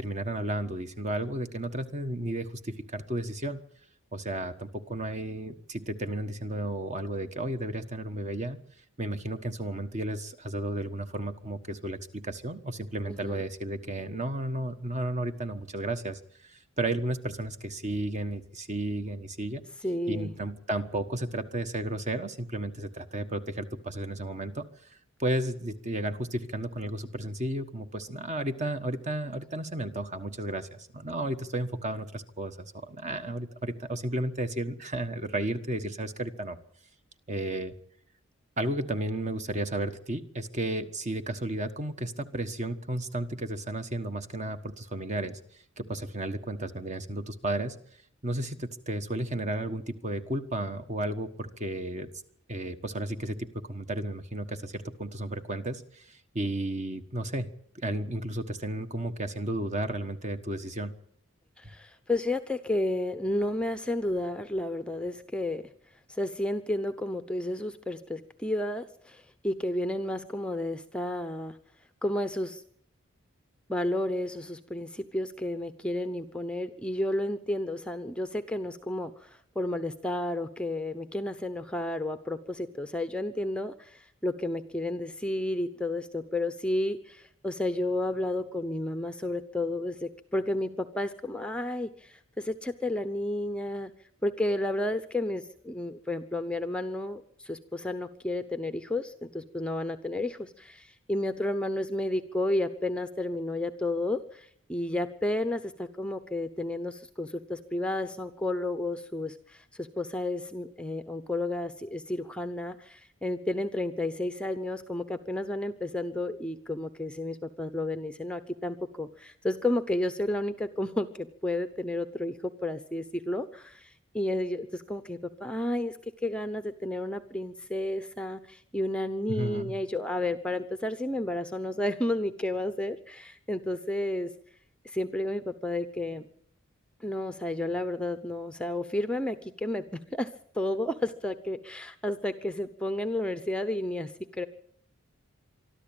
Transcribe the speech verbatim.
terminaran hablando, diciendo algo, de que no trates ni de justificar tu decisión. O sea, tampoco no hay, si te terminan diciendo algo de que, oye, deberías tener un bebé ya, me imagino que en su momento ya les has dado de alguna forma como que su la explicación o simplemente algo de Ujú. decir de que no, no, no, no, no, ahorita no, muchas gracias. Pero hay algunas personas que siguen y siguen y siguen y Sí. tam- tampoco se trata de ser grosero, simplemente se trata de proteger tu paz en ese momento. Puedes ll- llegar justificando con algo súper sencillo, como pues, no, ahorita, ahorita, ahorita no se me antoja, muchas gracias. No, no, ahorita estoy enfocado en otras cosas. O, nah, ahorita, ahorita, o simplemente decir, reírte y decir, sabes que ahorita no. Eh, Algo que también me gustaría saber de ti es que si de casualidad como que esta presión constante que se están haciendo, más que nada por tus familiares, que pues al final de cuentas vendrían siendo tus padres, no sé si te, te suele generar algún tipo de culpa o algo porque eh, pues ahora sí que ese tipo de comentarios me imagino que hasta cierto punto son frecuentes y no sé, al- incluso te estén como que haciendo dudar realmente de tu decisión. Pues fíjate que no me hacen dudar, la verdad es que, o sea, sí entiendo, como tú dices, sus perspectivas y que vienen más como de esta, como de sus valores o sus principios que me quieren imponer y yo lo entiendo, o sea, yo sé que no es como por molestar o que me quieren hacer enojar o a propósito, o sea, yo entiendo lo que me quieren decir y todo esto, pero sí, o sea, yo he hablado con mi mamá sobre todo desde que, porque mi papá es como, ay, pues échate la niña, porque la verdad es que mis, mm, por ejemplo, mi hermano, su esposa no quiere tener hijos, entonces pues no van a tener hijos y mi otro hermano es médico y apenas terminó ya todo, y ya apenas está como que teniendo sus consultas privadas, es oncólogo, su es su esposa es, eh, oncóloga, ci es cirujana, eh, tienen treinta y seis años, como que apenas van empezando y como que sí mis papás lo ven y dicen: "No, aquí tampoco". Entonces, como que yo soy la única como que puede tener otro hijo, por así decirlo, y ella entonces como que mi papá: "Ay, es que qué ganas de tener una princesa y una Ujú. niña", y yo: "A ver, para empezar, si me embarazo no sabemos ni qué va a ser". Entonces, siempre digo a mi papá de que: "No, o sea, yo la verdad no, o sea, o fírmame aquí que me pagas todo hasta que hasta que se ponga en la universidad", y ni así creo.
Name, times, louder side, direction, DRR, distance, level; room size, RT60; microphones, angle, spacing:
voice 1, 0.0-3.6 4.1-8.6 9.0-19.6 20.1-36.6 37.3-37.7 38.6-47.8 48.2-52.1 52.5-57.5 57.7-60.9 129.3-129.7, right 1 dB, 35° right, 8 dB, 1.4 m, -33 dB
voice 2, 13.1-13.4 19.8-20.3 61.6-65.6 66.1-71.6 72.0-72.6 73.7-93.9 94.2-126.0 126.2-134.3 134.8-136.3 137.0-144.5, left 1 dB, 5° left, 9 dB, 0.8 m, -32 dB
24.5 x 13.0 x 8.9 m, 0.65 s
head